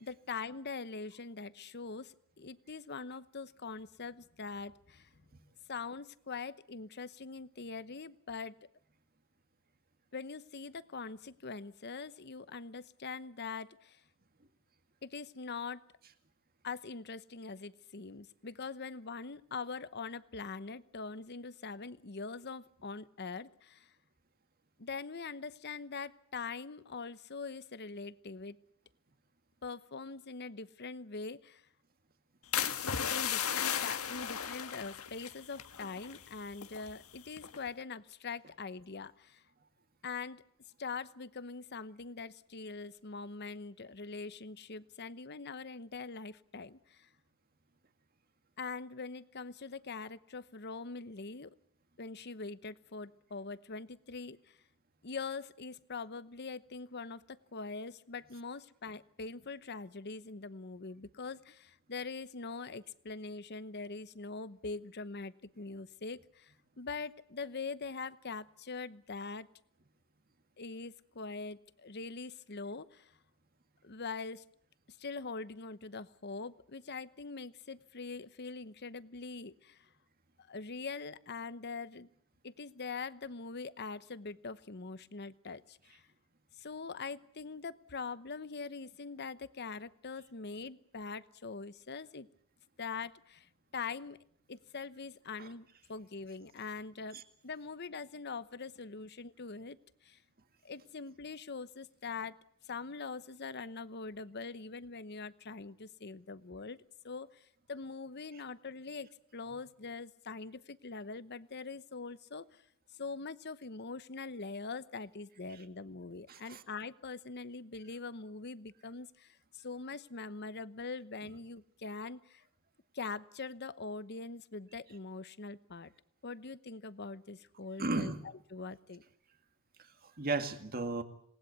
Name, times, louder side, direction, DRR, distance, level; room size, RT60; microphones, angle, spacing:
voice 1, 0.0-5.1 5.7-8.5 10.1-14.0 15.0-15.8 16.6-23.9 24.8-28.6 29.6-31.6 33.1-39.4 40.0-40.4 40.8-47.1 48.6-51.6 52.0-54.6 55.0-69.5 70.6-73.1 73.8-74.4 74.9-79.9 80.5-82.1 82.4-86.0 86.6-92.3 92.8-94.2 94.5-99.8 100.0-100.2 100.6-102.4 102.6-106.8 107.0-112.6 113.0-122.4 122.9-125.9 126.2-128.1 128.5-129.0, left 4 dB, 50° left, 15 dB, 0.9 m, -43 dB
sound 1, 32.5-36.3 36.5-36.9 37.4-37.7, left 8 dB, 85° left, 1.5 m, -35 dB
voice 2, 116.3-116.6 127.8-128.2 129.8-131.0, right 3 dB, 45° right, 8 dB, 2.1 m, -35 dB
27.0 x 19.5 x 8.3 m, 0.67 s
head